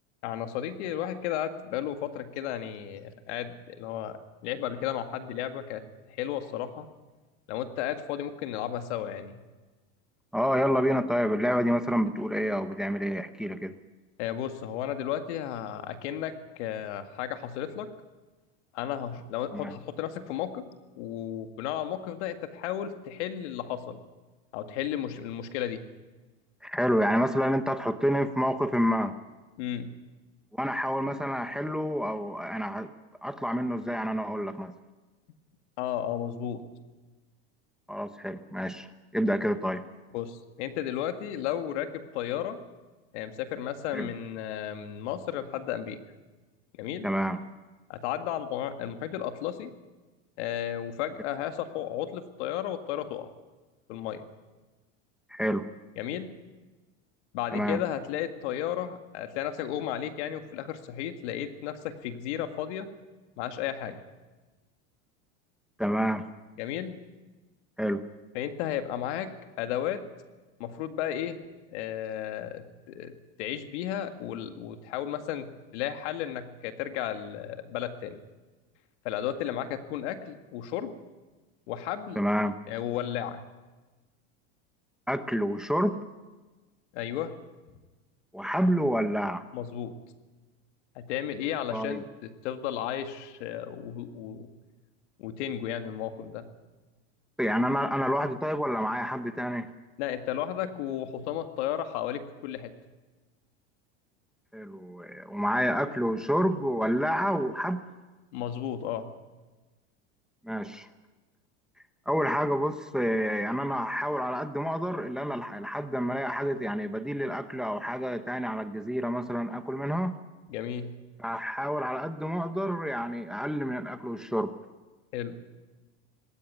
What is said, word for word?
انا صديقي الواحد كده قعد بقاله فتره كده يعني قاعد اللي هو لعب قبل كده مع حد لعبه كانت حلوه الصراحه. لو انت قاعد فاضي ممكن نلعبها سوا يعني. اه، يلا بينا. طيب اللعبة دي مثلا بتقول ايه او بتعمل ايه؟ احكي لي كده. آه، بص هو انا دلوقتي ه- اكنك آه، حاجه حصلت لك. انا هش... لو تحط تمام. تحط نفسك في موقف، وبناء على الموقف ده انت تحاول تحل اللي حصل او تحل المش... المشكله دي. حلو، يعني مثلا انت هتحطني في موقف ما امم وانا احاول مثلا احله، او انا ه- اطلع منه ازاي؟ يعني انا اقول لك مثلا. اه اه مظبوط. خلاص، حلو، ماشي. ابدأ كده طيب. بص انت دلوقتي لو راكب طياره، آه، مسافر مثلا حلو. من آه، من مصر لحد امريكا. جميل. تمام. هتعدي على المح- المحيط الأطلسي. آه وفجأة هيحصل حو- عطل في الطيارة والطيارة تقع في المية. حلو. جميل. بعد كده تمام. هتلاقي الطيارة، هتلاقي نفسك أغمى عليك يعني، وفي الآخر صحيت لقيت نفسك في جزيرة فاضية معاش أي حاجة. تمام. جميل. حلو. فأنت هيبقى معاك أدوات مفروض بقى إيه، آه ت- تعيش بيها وال- وتحاول مثلا تلاقي حل إنك ترجع البلد تاني. فالأدوات اللي معاك هتكون أكل وشرب وحبل تمام. آه، وولاعة. اكل وشرب أيوه وحبل وولع. مظبوط. هتعمل ايه علشان طيب. ت- تفضل عايش آه، و... و... وتنجو يعني من الموقف ده. يعني انا انا لوحدي طيب ولا معايا حد تاني؟ لا انت لوحدك وحطام الطيارة حواليك في كل حتة. حلو. ومعايا اكل وشرب وولاعة وحبل. مظبوط اه. ماشي. اول حاجه بص، آه، يعني انا هحاول على قد ما اقدر اللي انا لح- لحد ما الاقي حاجه يعني بديل للاكل او حاجه تاني على الجزيره مثلا اكل منها. جميل. هحاول على قد ما اقدر يعني اقل من الاكل والشرب. حلو.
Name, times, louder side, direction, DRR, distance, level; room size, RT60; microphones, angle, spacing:
voice 1, 0.2-4.2 4.4-6.9 7.5-9.4 14.2-17.9 18.7-20.7 21.0-24.0 24.5-25.9 29.6-29.9 35.8-36.6 40.1-42.6 43.1-46.0 46.8-47.1 47.9-49.7 50.4-53.3 53.9-54.3 56.0-56.3 57.3-62.9 63.4-64.0 66.6-67.0 68.3-69.3 69.6-70.0 70.6-71.4 71.7-73.1 73.4-78.2 79.0-81.0 81.7-82.2 82.7-83.4 86.9-87.3 89.5-89.9 91.0-92.0 92.4-94.5 95.2-96.5 100.0-102.7 108.3-109.1 120.5-120.9 125.1-125.3, left 10 dB, 75° left, 7 dB, 2.0 m, -33 dB
voice 2, 10.3-13.7 19.5-19.8 26.6-29.2 30.5-32.9 33.2-34.8 37.9-38.9 39.1-39.9 43.9-44.1 47.0-47.4 55.3-55.7 57.5-57.8 65.8-66.3 67.8-68.0 82.2-82.5 85.1-86.0 88.3-89.4 91.7-92.0 97.4-99.7 104.5-107.9 110.4-110.9 112.1-120.2 121.2-124.5, equal, ahead, 10 dB, 1.1 m, -28 dB
19.5 x 18.0 x 9.4 m, 1.2 s
supercardioid pair, 110°, 35 cm